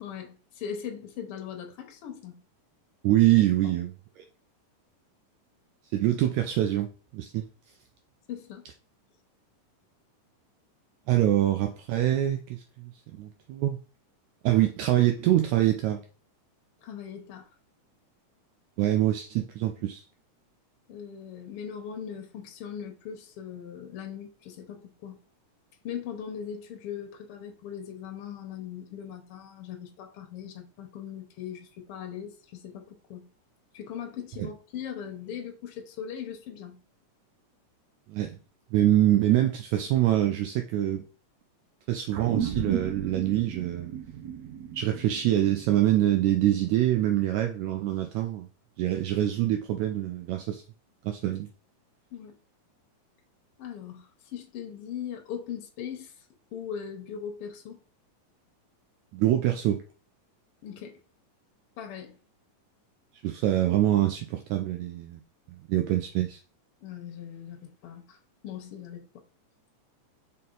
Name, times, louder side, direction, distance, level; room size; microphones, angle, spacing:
voice 1, 0.0-2.4 3.6-3.8 8.3-8.6 16.8-17.5 20.9-25.2 25.8-33.3 33.7-36.8 52.1-52.4 53.6-56.2 56.5-57.8 60.6-61.0 61.8-62.2 66.8-68.2 68.4-69.2, left 8 dB, 80° left, 1.3 m, -39 dB
voice 2, 3.0-3.9 5.9-7.4 11.1-12.9 13.2-13.8 14.4-16.0 18.8-20.0 34.4-34.5 38.1-38.4 38.7-41.1 41.9-44.0 44.8-48.5 48.8-50.6 51.1-51.5 59.1-59.8 63.2-65.2 65.7-66.4, right 13 dB, 90° right, 1.6 m, -25 dB
sound 1, 42.1-46.9, right 7 dB, 70° right, 1.6 m, -35 dB
6.6 x 3.7 x 3.9 m
omnidirectional pair, 3.9 m